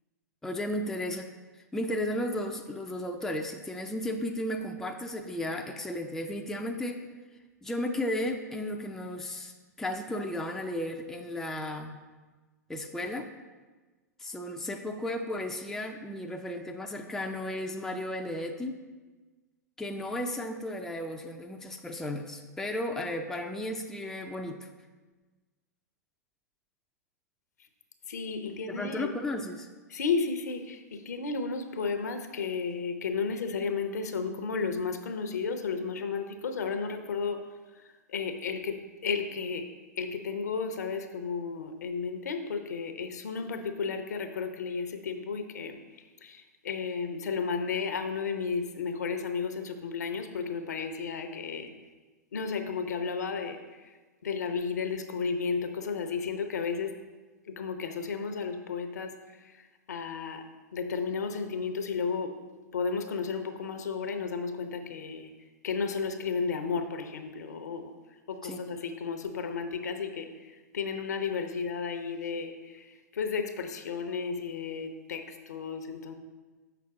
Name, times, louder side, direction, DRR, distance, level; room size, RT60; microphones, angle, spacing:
voice 1, 0.4-1.3 1.7-7.0 7.6-12.0 12.7-13.3 14.2-18.7 19.8-24.7 28.7-29.7 68.4-68.7, left 1 dB, 5° left, 3 dB, 0.4 m, -34 dB
voice 2, 28.1-29.1 29.9-37.4 38.1-39.6 40.0-45.8 46.2-51.7 52.3-53.6 54.2-56.9 57.5-59.1 59.9-60.4 60.7-62.3 62.7-65.3 65.6-67.9 68.3-70.3 70.7-72.5 73.2-75.2 75.5-76.1, left 5 dB, 65° left, 8 dB, 0.7 m, -33 dB
7.1 x 5.9 x 3.6 m, 1.3 s
figure-of-eight pair, 105°, 10 cm